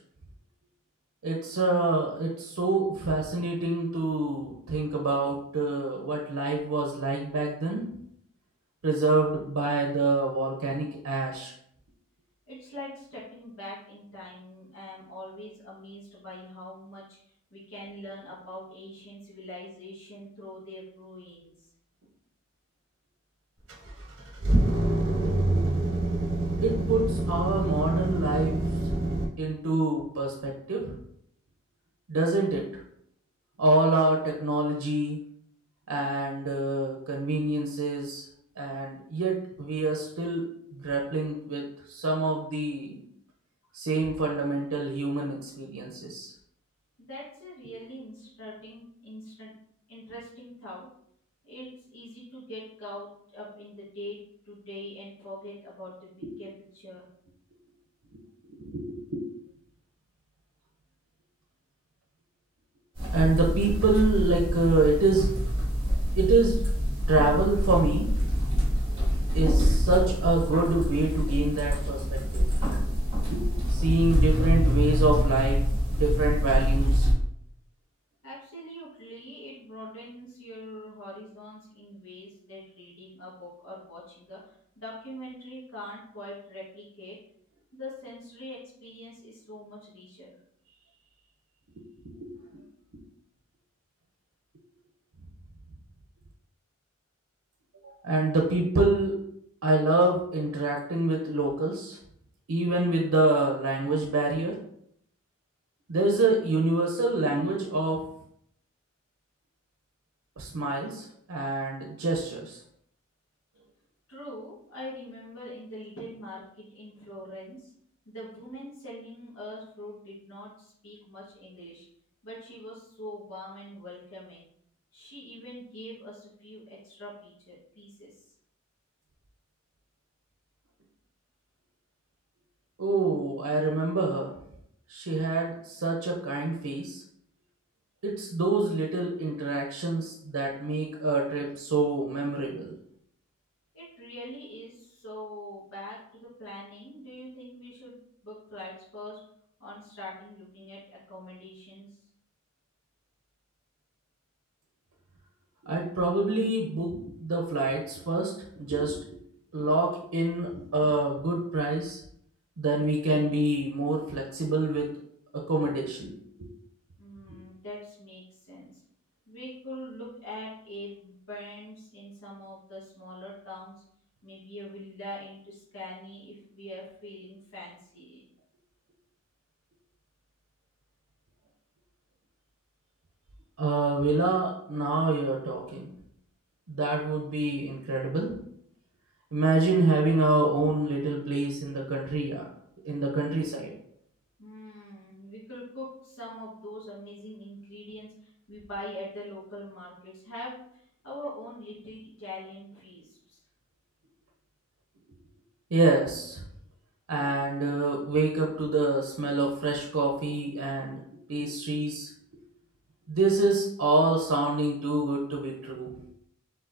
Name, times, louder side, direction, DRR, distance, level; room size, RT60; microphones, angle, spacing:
voice 1, 1.2-7.9 8.8-11.5 26.6-28.9 29.4-31.0 32.1-32.6 33.6-35.2 35.9-38.3 38.6-40.4 40.7-43.0 43.7-46.3 58.5-59.2 63.1-65.3 66.2-66.6 67.1-68.1 69.3-72.5 73.3-75.6 75.9-77.1 92.0-92.6 97.8-99.1 99.6-102.0 102.5-104.6 105.9-108.1 110.4-112.6 132.8-134.3 134.9-137.0 138.0-142.7 155.6-159.0 159.5-162.0 162.6-164.9 165.3-166.1 166.4-166.5 183.6-185.9 186.7-188.4 189.3-192.5 192.8-193.7 205.7-206.4 207.1-211.0 211.3-212.1 213.1-215.9, right 2 dB, 85° right, 1 dB, 0.6 m, -26 dB
voice 2, 12.5-17.2 17.5-21.7 47.0-49.5 49.9-50.9 51.4-57.1 78.2-87.2 87.7-90.4 114.1-117.7 118.0-121.8 122.2-124.4 124.9-128.1 143.7-148.0 148.2-149.2 149.6-150.8 151.1-152.0 167.0-168.8 169.3-173.7 174.2-178.3 194.4-203.4, left 1 dB, 75° left, -7 dB, 1.3 m, -43 dB
sound 1, 23.7-29.2, right 1 dB, 60° right, 0.9 m, -26 dB
sound 2, 63.0-77.1, equal, 25° right, 1.7 m, -25 dB
4.6 x 3.8 x 2.6 m, 0.69 s
head